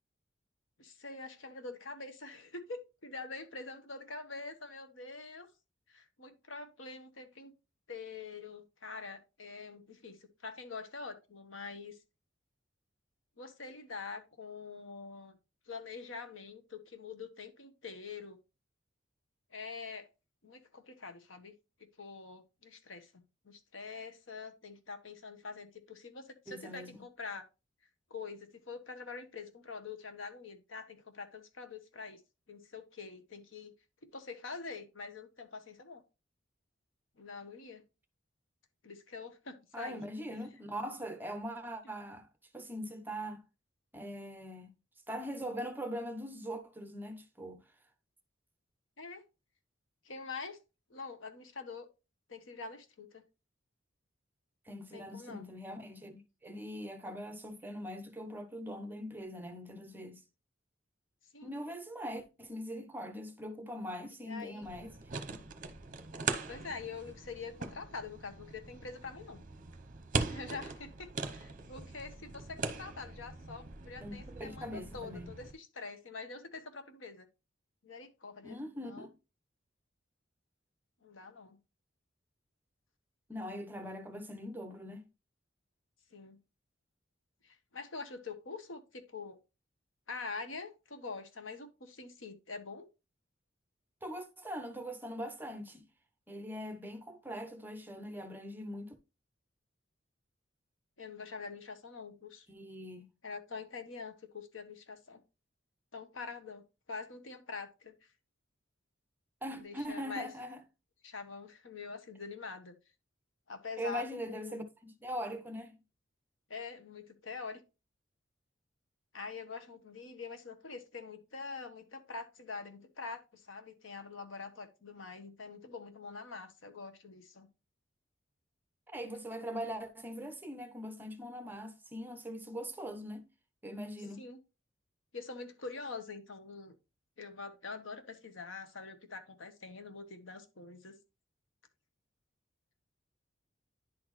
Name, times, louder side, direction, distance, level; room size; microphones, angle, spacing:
voice 1, 0.8-5.5 5.9-7.5 7.9-12.0 13.4-15.4 15.7-18.4 19.5-20.1 20.4-21.5 22.0-27.5 28.1-32.2 32.5-33.7 34.0-36.0 37.2-37.8 38.8-40.0 49.0-49.2 50.0-50.6 50.9-51.9 52.3-53.2 54.9-55.4 61.3-61.5 64.3-64.7 66.5-69.4 70.2-77.3 77.8-79.1 81.0-81.6 86.1-86.4 87.4-89.4 90.1-92.9 101.0-102.5 103.2-105.2 105.9-108.1 109.6-110.3 111.0-112.7 113.5-114.6 116.5-117.6 119.1-127.5 134.2-134.4 135.1-136.8 137.2-141.0, left 4 dB, 85° left, 1.1 m, -45 dB
voice 2, 26.5-27.0 39.7-42.3 42.5-43.4 43.9-44.7 45.1-47.6 54.7-60.2 61.4-64.9 74.0-75.3 78.4-79.1 83.3-85.0 94.0-95.8 96.3-98.9 102.5-103.1 109.4-110.6 113.8-115.8 128.9-133.3 133.6-134.2, equal, 10° right, 0.8 m, -42 dB
sound 1, 64.6-75.5, right 4 dB, 45° right, 0.8 m, -41 dB
10.5 x 4.2 x 3.1 m
head